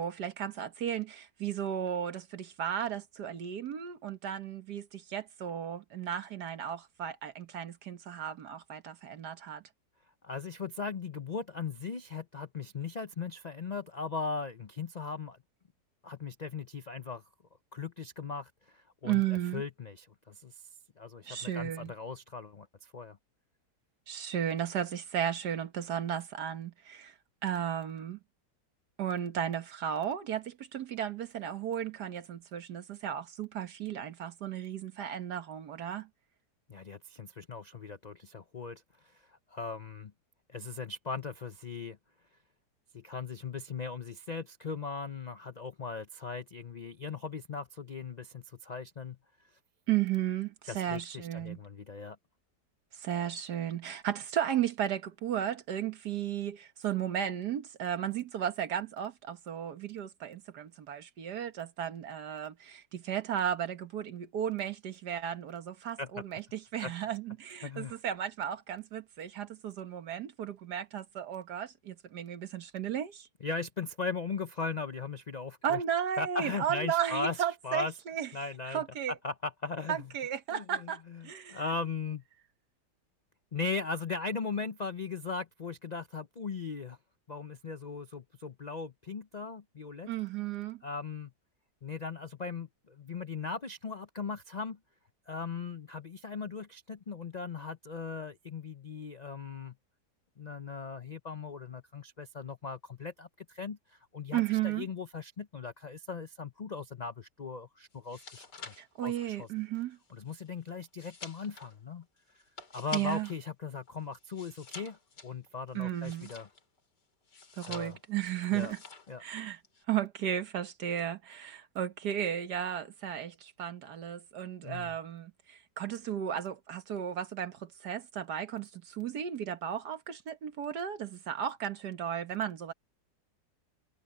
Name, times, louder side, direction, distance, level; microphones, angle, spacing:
voice 1, 0.0-9.6 19.0-19.6 21.3-21.9 24.1-27.1 27.4-28.2 29.0-36.1 49.9-51.6 53.0-73.3 75.6-78.3 78.7-79.1 79.9-81.6 90.1-90.8 104.3-104.9 108.8-110.0 112.9-113.3 115.7-116.3 117.6-118.8 119.2-119.6 119.9-132.7, right 10 dB, 75° right, 1.8 m, -34 dB
voice 2, 10.2-15.4 16.0-17.2 17.7-19.2 19.5-20.5 21.0-23.2 36.7-38.8 39.3-40.1 40.5-42.0 42.9-49.2 50.7-52.2 66.0-66.2 66.8-66.9 67.6-68.0 73.4-75.8 76.2-77.4 77.6-77.9 78.3-78.8 79.2-80.1 80.5-82.2 83.5-87.0 87.3-90.1 90.8-91.3 91.8-94.8 95.3-99.7 100.4-108.7 109.0-109.5 110.1-112.0 112.7-115.0 115.2-116.5 117.7-118.0 118.5-118.7 119.1-119.2 124.6-125.0, left 4 dB, 55° left, 0.4 m, -38 dB
sound 1, 107.9-113.4 113.7-116.8 117.3-118.2 118.5-119.2 119.4-119.8, left 4 dB, 90° left, 3.4 m, -48 dB
omnidirectional pair, 1.8 m